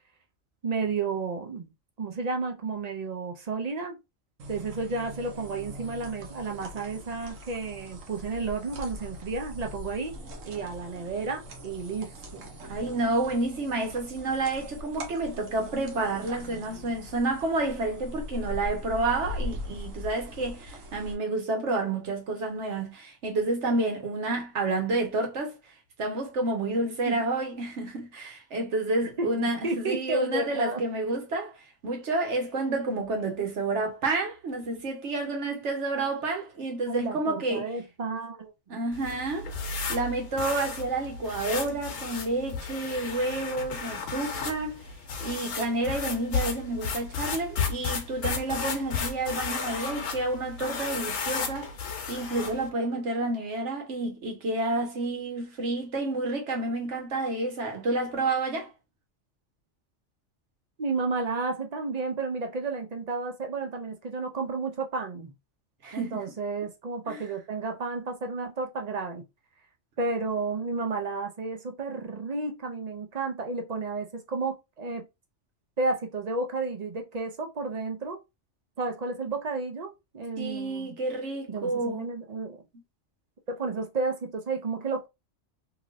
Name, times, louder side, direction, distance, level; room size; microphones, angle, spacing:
voice 1, 0.6-1.7 2.0-4.0 4.5-10.1 10.4-12.5 27.1-27.3 29.2-30.8 36.9-38.5 60.8-65.3 65.9-69.2 70.0-75.1 75.8-78.2 78.8-81.0 81.5-82.6 83.5-85.1, right 3 dB, 45° right, 0.5 m, -32 dB
sound 1, 4.4-21.1, left 1 dB, 85° right, 1.2 m, -41 dB
voice 2, 12.6-25.6 26.0-31.5 31.8-37.7 38.7-39.5 39.9-44.8 45.2-51.7 52.1-58.7 65.8-66.2 67.1-67.2 80.4-82.1, right 2 dB, 65° right, 1.3 m, -29 dB
sound 2, 38.9-52.7, left 5 dB, 80° left, 1.1 m, -34 dB
3.2 x 2.9 x 2.4 m
omnidirectional pair, 1.3 m